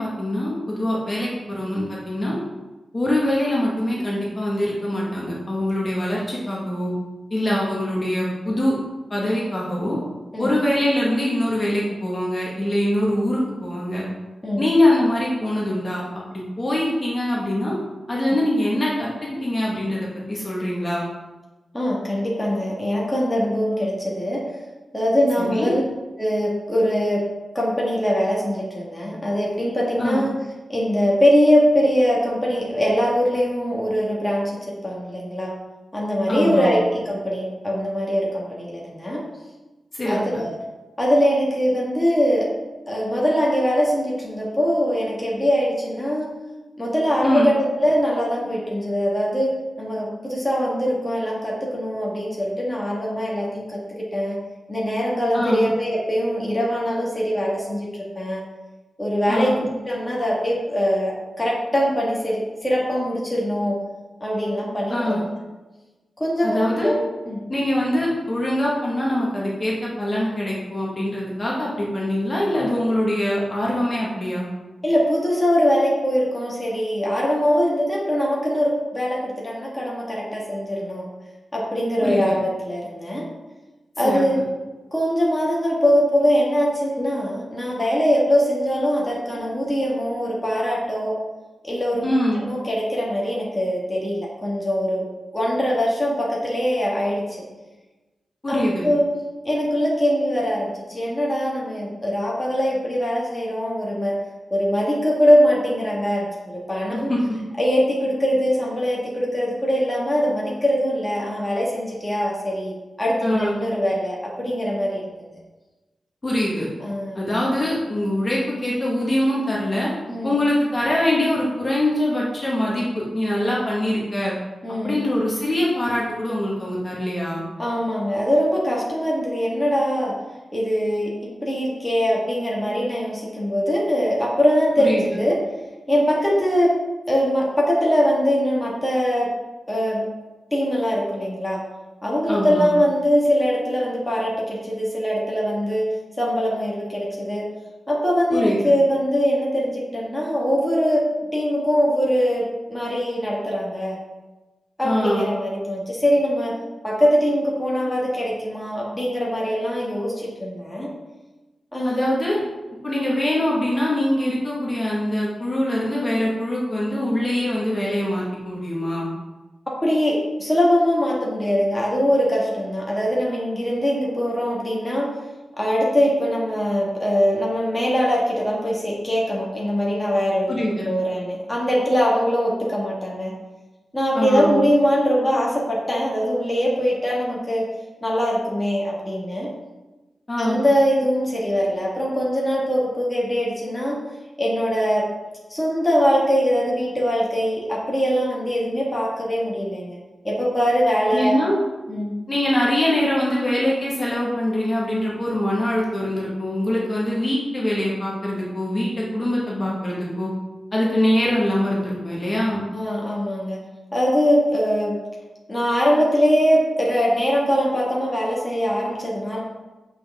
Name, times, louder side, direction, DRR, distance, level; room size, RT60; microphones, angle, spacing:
voice 1, 0.0-2.4 2.9-6.9 7.3-8.7 9.1-10.0 10.4-14.0 14.6-16.0 16.3-17.8 18.1-21.0 25.4-25.7 30.0-30.2 36.3-36.7 39.9-40.4 47.2-47.5 55.3-55.6 59.3-59.6 64.9-65.3 66.4-67.0 67.5-74.5 82.0-82.4 84.0-84.2 92.0-92.4 98.4-98.8 107.1-107.2 113.2-113.6 116.2-116.7 117.1-119.9 120.2-124.3 124.8-127.4 134.8-135.0 142.3-142.7 148.3-148.6 154.8-155.3 161.8-162.4 162.8-169.1 180.5-180.9 184.1-184.6 190.3-190.6 201.1-201.6 202.3-210.3 210.7-212.6, left 1 dB, 30° left, -5 dB, 1.7 m, -23 dB
voice 2, 21.7-24.5 24.9-25.8 26.2-27.3 27.6-30.3 30.7-35.5 35.9-39.2 40.1-40.5 41.0-42.5 42.9-46.3 46.8-53.8 54.1-54.4 54.7-58.4 59.0-63.8 64.2-65.2 66.2-66.6 66.8-67.0 67.3-67.4 74.8-81.0 81.5-83.3 84.0-84.4 84.9-91.2 91.6-92.0 92.4-95.1 95.3-97.2 98.5-99.1 99.4-104.2 104.5-107.1 107.6-115.0 116.8-117.2 120.1-120.3 123.4-123.7 124.6-125.0 127.6-130.1 130.5-131.1 131.4-135.4 135.9-136.7 137.1-139.3 139.7-140.0 140.5-141.6 142.0-145.9 146.2-147.5 147.9-151.1 151.3-152.4 152.7-154.0 154.8-156.5 156.8-160.9 161.7-162.1 169.8-175.1 175.6-180.6 180.9-183.3 183.9-187.6 188.0-189.5 190.4-194.0 194.4-195.1 195.5-200.0 200.2-201.4 201.9-202.2 212.7-213.6 213.9-215.0 215.5-219.4, equal, 10° left, -5 dB, 1.7 m, -22 dB
8.3 x 5.9 x 3.6 m, 1.2 s
wide cardioid pair, 130°, 0 cm